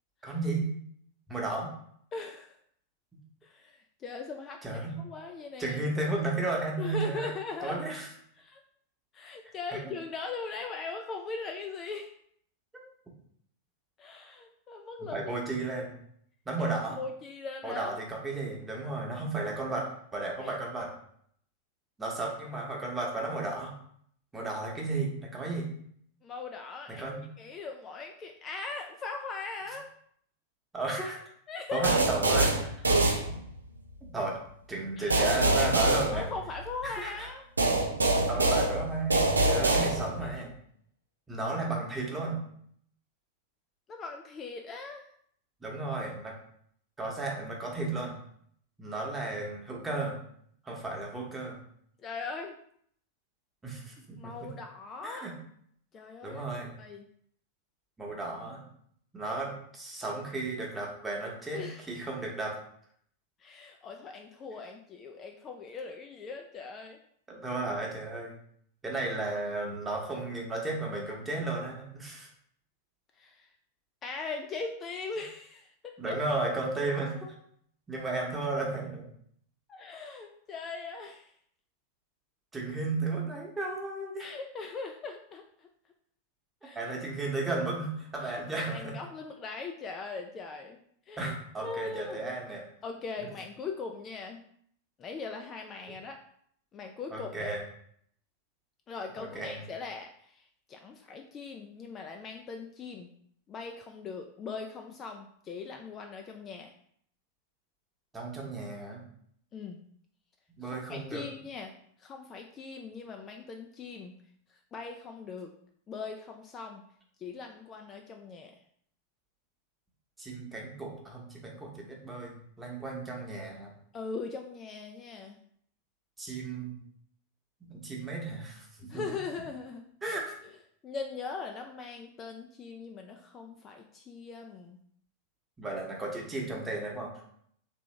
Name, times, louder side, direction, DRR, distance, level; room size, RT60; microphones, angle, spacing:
voice 1, 0.2-0.7 1.3-1.7 3.1-3.2 4.6-5.0 5.6-7.3 7.6-8.1 9.7-9.9 12.7-12.8 15.0-15.9 16.5-17.0 17.6-20.9 22.0-23.7 24.3-25.7 26.9-27.3 30.7-31.2 31.7-32.7 34.1-34.4 34.7-36.2 36.8-37.3 38.3-40.5 41.3-42.4 45.6-46.3 47.0-48.2 48.8-50.2 50.6-51.6 53.6-54.5 55.0-55.3 56.2-56.7 58.0-58.6 59.1-62.6 67.3-68.3 68.8-72.3 76.0-77.3 77.9-79.1 82.5-84.3 86.7-89.0 91.2-92.6 97.1-97.6 99.2-99.6 108.1-109.0 110.5-111.2 120.2-123.7 126.2-126.8 127.6-129.0 130.0-130.4 135.6-137.1, right 2 dB, 15° right, -1 dB, 1.0 m, -34 dB
voice 2, 2.1-2.5 3.4-5.8 6.8-7.8 8.4-8.6 9.1-12.1 14.0-15.2 16.6-18.0 20.4-20.5 26.2-27.1 27.4-29.9 31.5-31.9 35.0-35.4 36.1-37.5 39.5-40.5 43.9-45.0 52.0-52.6 54.2-55.3 55.9-56.4 56.8-57.0 61.5-61.8 63.4-67.0 73.2-73.5 74.0-76.2 79.7-81.3 84.2-85.7 86.6-86.9 88.2-88.4 88.7-90.8 91.1-91.3 91.6-92.3 92.8-94.4 95.0-96.2 96.7-97.5 98.9-103.1 103.5-106.7 109.5-109.8 110.6-111.7 112.0-114.1 114.5-115.5 115.9-116.8 117.2-118.5 123.9-125.4 128.9-129.8 130.1-130.2 130.8-134.8, left 4 dB, 25° left, 3 dB, 0.3 m, -40 dB
sound 1, 31.8-33.8 35.1-36.9 37.6-40.4, right 2 dB, 75° right, 0.4 m, -25 dB
3.4 x 2.8 x 3.1 m, 0.65 s
figure-of-eight pair, 90°, 0 cm